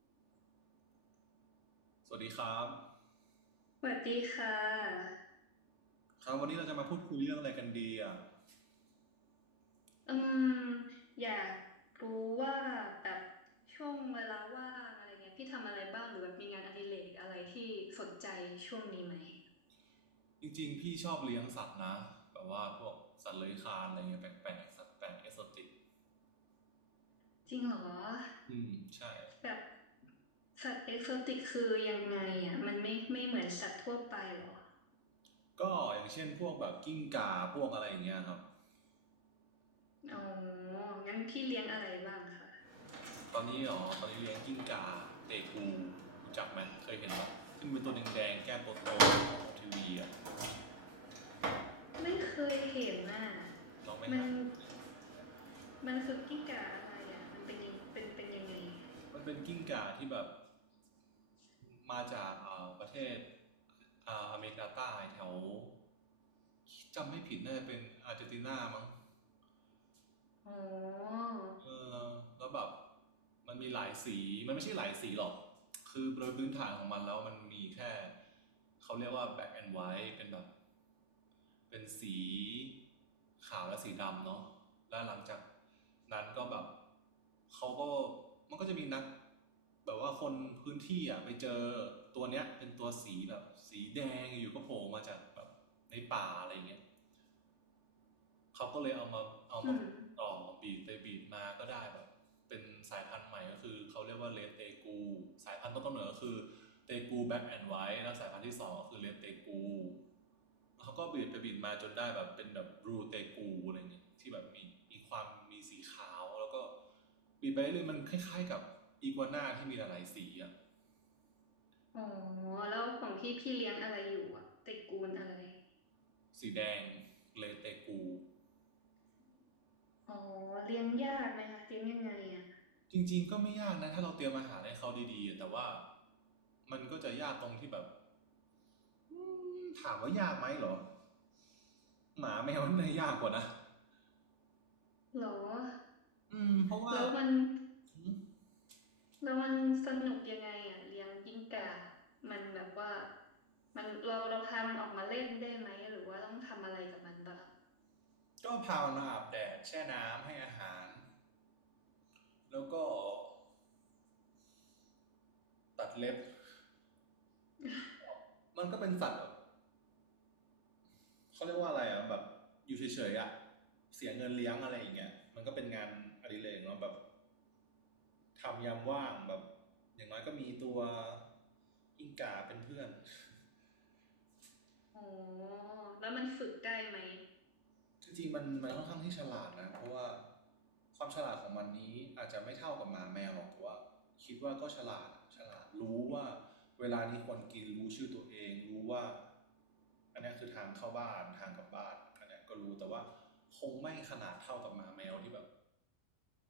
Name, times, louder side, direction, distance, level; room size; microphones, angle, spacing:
voice 1, 2.1-2.8 6.2-8.3 20.4-24.7 25.0-25.7 28.5-29.3 35.6-38.5 43.3-46.0 46.2-50.2 53.8-54.3 59.1-60.4 61.8-63.3 64.1-65.7 66.7-69.0 71.6-72.8 73.5-75.4 75.9-78.2 78.8-80.5 81.7-82.7 83.4-84.5 84.9-85.4 86.1-86.7 87.5-88.2 88.5-89.1 89.9-95.5 95.9-96.8 98.5-99.8 100.2-102.1 102.5-106.6 106.9-110.0 110.8-114.0 114.2-116.8 117.4-118.7 119.0-120.5 126.4-127.1 127.4-128.2 132.9-135.9 136.7-137.9 139.1-140.9 142.2-143.6 146.3-147.1 148.0-148.3 158.4-161.0 162.5-163.4 165.8-166.6 168.0-168.2 168.6-169.4 171.3-172.3 172.7-173.4 174.0-177.0 178.4-179.5 180.0-181.2 182.0-183.3 188.0-190.3 191.0-193.9 194.2-196.4 196.8-199.2 200.1-202.0 202.3-203.1 203.5-205.5, right 5 dB, 60° right, 1.1 m, -42 dB
voice 2, 3.8-5.2 10.1-11.6 12.0-13.2 13.7-19.4 27.5-28.4 29.1-29.7 30.6-34.6 40.0-42.6 52.0-53.5 54.1-54.5 55.8-58.9 70.4-71.6 99.6-100.0 121.9-125.6 130.1-132.6 145.1-145.8 146.9-147.6 149.2-151.9 152.2-153.1 153.7-157.5 167.6-168.0 184.9-187.3, left 2 dB, 55° left, 2.2 m, -40 dB
sound 1, 42.6-59.8, right 2 dB, 80° right, 2.0 m, -42 dB
8.6 x 5.1 x 7.2 m
omnidirectional pair, 1.5 m